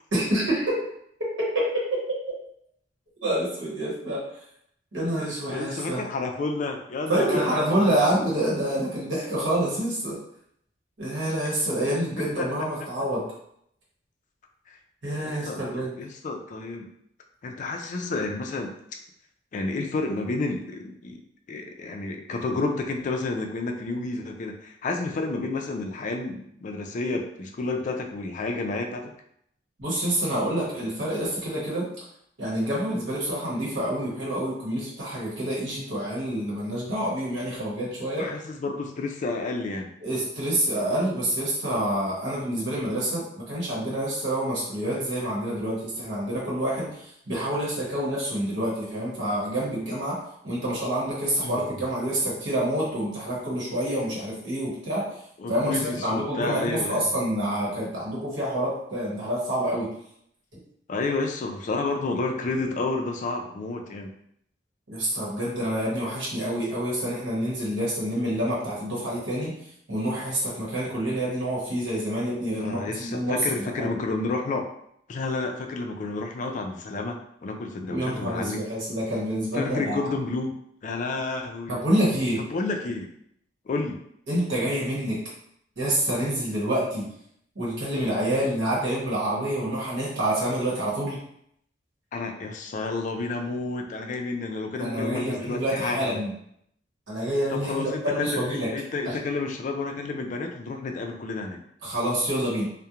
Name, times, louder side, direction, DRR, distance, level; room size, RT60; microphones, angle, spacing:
voice 1, 0.1-0.8 1.5-1.6 3.2-4.2 4.9-6.0 7.1-10.2 11.0-13.2 15.0-15.9 29.8-31.9 32.4-38.3 40.0-50.2 50.4-55.0 55.5-59.9 64.9-69.5 69.9-74.0 77.9-80.0 81.7-82.4 84.3-85.2 85.8-87.0 87.6-91.2 94.8-96.3 97.1-98.7 99.0-99.1 101.8-102.6, right 1 dB, 80° right, -5 dB, 0.9 m, -27 dB
voice 2, 5.2-8.2 12.4-12.5 14.7-14.8 15.2-16.9 17.4-18.7 19.5-21.2 21.5-29.1 38.2-39.9 51.4-51.6 55.4-57.1 60.9-64.1 72.6-74.7 75.1-78.6 79.5-80.6 80.8-81.8 82.5-83.1 83.7-84.0 92.1-96.2 97.5-101.6, left 3 dB, 45° left, 3 dB, 0.3 m, -30 dB
2.3 x 2.1 x 2.8 m, 0.71 s
head